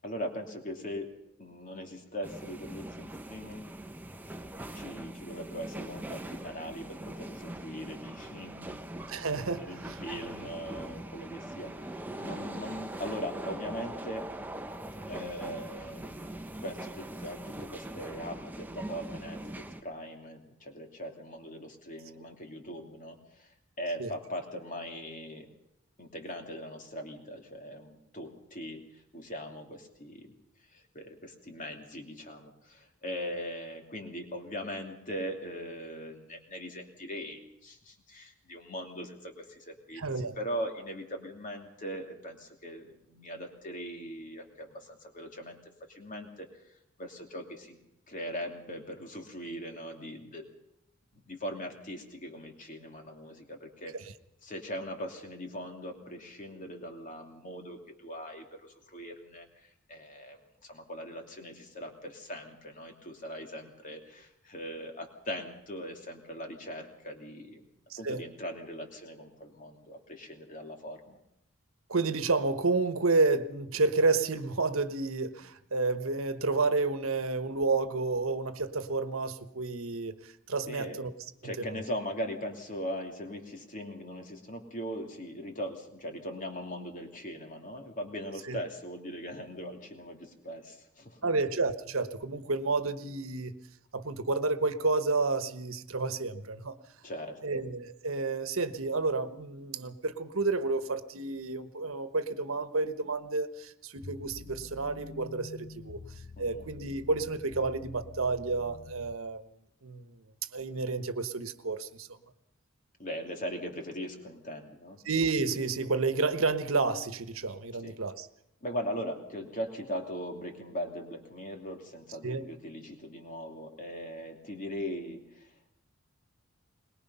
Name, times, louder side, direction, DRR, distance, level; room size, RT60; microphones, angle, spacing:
voice 1, 0.0-1.1 1.4-3.7 4.7-9.1 9.6-14.3 15.0-16.2 16.6-25.5 26.0-30.3 30.7-45.6 45.9-46.5 47.0-47.8 48.1-50.5 51.1-54.0 54.4-67.7 68.0-71.2 80.7-81.0 81.4-91.2 97.0-97.4 106.4-106.6 113.0-115.0 117.8-117.9 118.6-125.7, equal, 40° left, 3 dB, 2.9 m, -40 dB
Train going - interior, 2.2-19.8, right 1 dB, 10° right, 0.9 m, -42 dB
voice 2, 9.1-10.0 24.0-24.1 40.0-40.4 67.9-68.2 71.9-81.1 81.4-81.8 88.5-88.6 91.2-93.6 93.9-96.8 97.4-106.0 106.4-109.4 109.8-110.2 110.5-112.1 115.0-118.3 122.2-122.4, right 3 dB, 80° right, 11 dB, 1.3 m, -30 dB
sound 1, 104.0-109.1, left 3 dB, 65° left, 0.9 m, -47 dB
22.0 x 21.0 x 5.7 m, 0.81 s
head